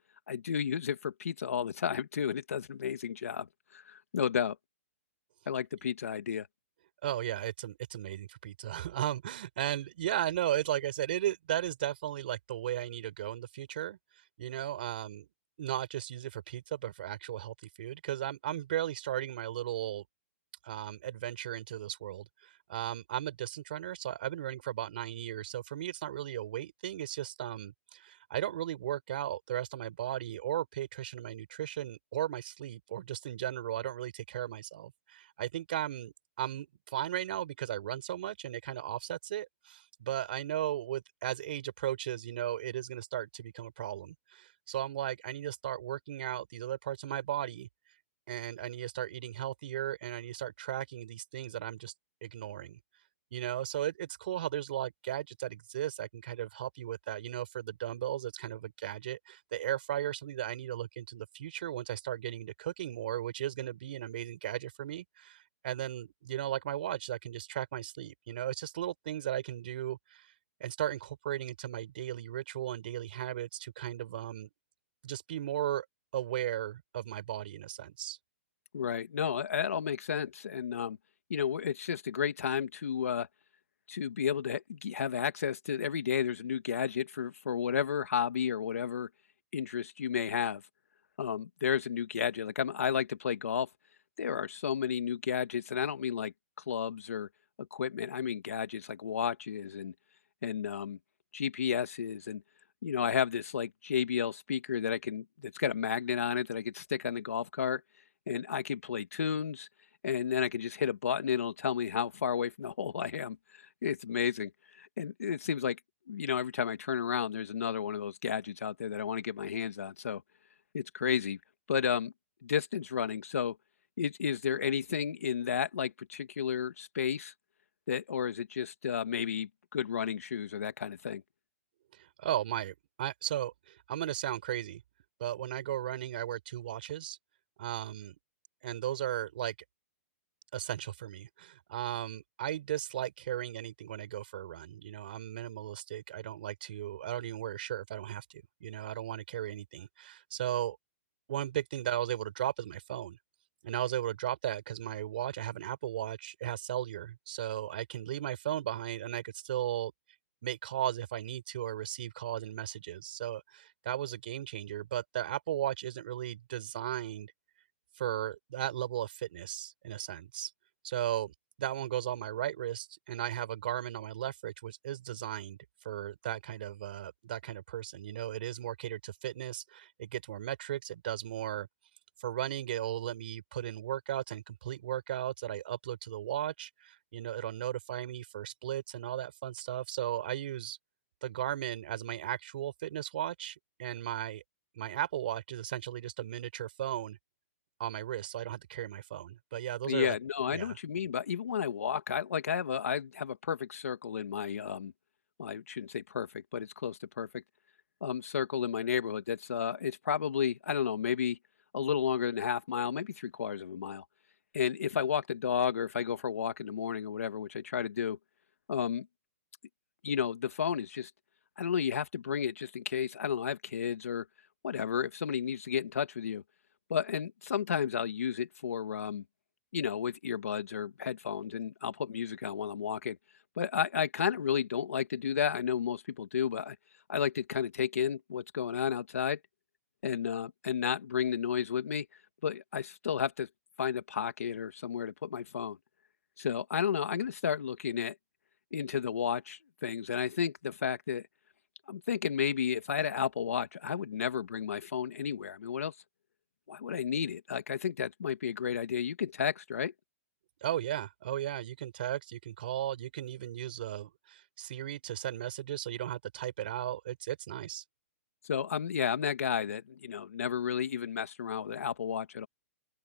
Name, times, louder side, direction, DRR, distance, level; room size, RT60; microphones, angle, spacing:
voice 1, 0.3-3.5 3.7-4.6 5.5-6.5 78.7-81.0 81.3-83.3 83.9-89.1 89.5-90.6 91.2-93.7 94.2-96.3 96.7-97.3 97.7-99.9 100.4-101.0 101.3-102.4 102.8-107.8 108.3-109.7 110.0-114.5 114.8-115.8 116.1-120.2 120.7-121.4 121.7-122.1 122.4-123.6 124.0-127.3 127.9-131.2 199.8-204.9 205.4-207.4 208.0-211.4 211.7-214.0 214.5-218.2 218.7-219.1 220.0-221.1 221.6-224.2 224.6-226.4 226.9-229.2 229.7-233.2 233.6-236.8 237.1-239.4 240.0-242.1 242.4-243.5 243.8-245.8 246.4-248.1 248.7-251.2 251.9-255.9 256.7-259.9 268.4-272.5, left 8 dB, 75° left, 2.2 m, -32 dB
voice 2, 7.0-14.0 14.4-15.3 15.6-20.0 20.6-47.7 48.3-51.9 52.2-52.8 53.3-70.3 70.6-74.5 75.0-75.8 76.1-78.2 132.0-134.8 135.2-137.2 137.6-138.2 138.6-139.5 140.5-150.8 151.3-153.2 153.6-159.9 160.4-167.3 168.0-170.5 170.8-175.6 175.8-181.7 182.2-190.8 191.2-194.4 194.8-197.2 197.8-200.2 200.5-200.8 260.6-267.8, right 12 dB, 40° right, 5.9 m, -36 dB
open air
hypercardioid pair, 180°, 8 cm